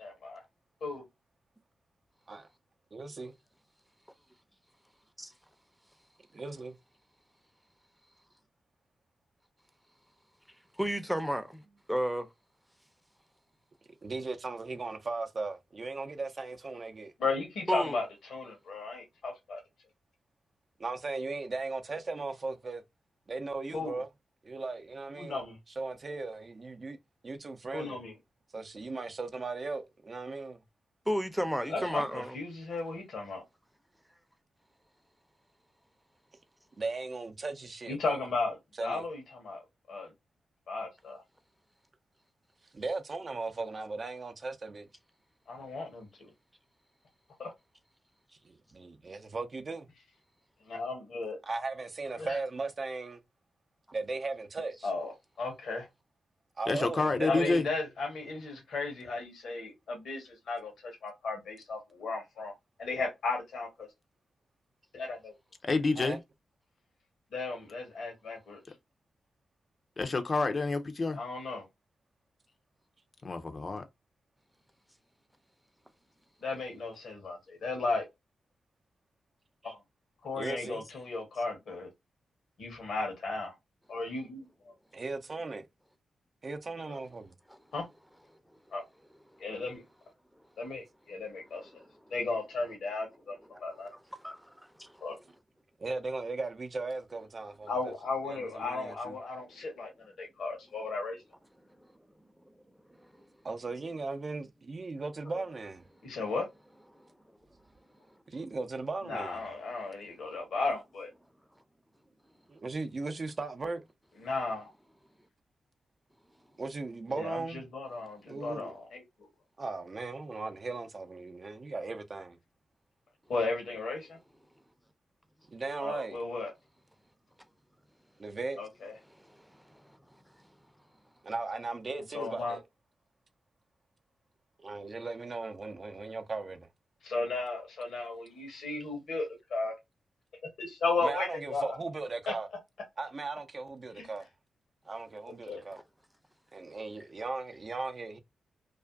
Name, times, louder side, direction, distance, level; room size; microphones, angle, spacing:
voice 1, 0.0-0.4 0.8-1.0 17.2-19.6 23.7-24.0 25.2-25.6 27.7-28.1 31.7-33.4 37.9-39.6 39.9-40.1 40.7-41.2 45.5-46.3 47.4-47.5 50.7-51.4 52.2-52.4 54.8-55.9 57.3-62.5 62.8-63.9 64.9-65.3 67.3-68.6 71.1-71.6 76.4-78.0 79.6-79.8 80.2-81.9 82.6-83.5 83.9-84.7 86.9-87.0 87.7-87.9 88.7-88.8 89.4-89.8 90.6-91.7 92.1-93.9 95.0-95.2 97.7-99.9 100.2-101.2 106.0-106.5 109.0-111.1 114.2-114.7 117.1-119.3 123.3-124.2 125.8-126.5 128.6-128.9 132.1-132.6 137.0-139.7 140.6-141.8 142.3-142.4 143.9-144.1 145.3-145.6, left 3 dB, 70° left, 0.8 m, -35 dB
voice 2, 2.9-3.3 6.3-6.8 14.0-17.1 20.8-22.8 23.3-24.1 24.4-25.4 25.8-27.0 27.2-28.0 28.5-30.6 31.7-31.9 36.8-38.2 38.8-39.0 42.7-44.9 48.4-49.9 51.4-53.2 53.9-54.9 56.6-57.5 66.0-66.2 79.6-79.7 80.3-80.8 84.9-85.7 86.4-87.3 95.8-97.8 98.3-99.1 103.4-105.8 108.3-109.4 112.5-113.8 116.6-117.6 118.3-118.7 119.6-122.4 125.5-126.2 128.2-128.6 131.2-132.6 134.6-136.7 141.0-142.5 143.0-144.3 144.9-145.8 146.5-148.2, right 3 dB, 50° right, 0.5 m, -37 dB
voice 3, 10.8-11.6 11.9-12.3 17.7-18.0 31.1-32.4 93.5-93.6 94.2-94.5 94.8-94.9, equal, 5° right, 0.6 m, -32 dB
voice 4, 56.7-57.6 65.6-66.2 70.0-71.2 73.2-73.8, left 3 dB, 50° left, 0.5 m, -29 dB
2.4 x 2.4 x 2.2 m
supercardioid pair, 40°, 0 cm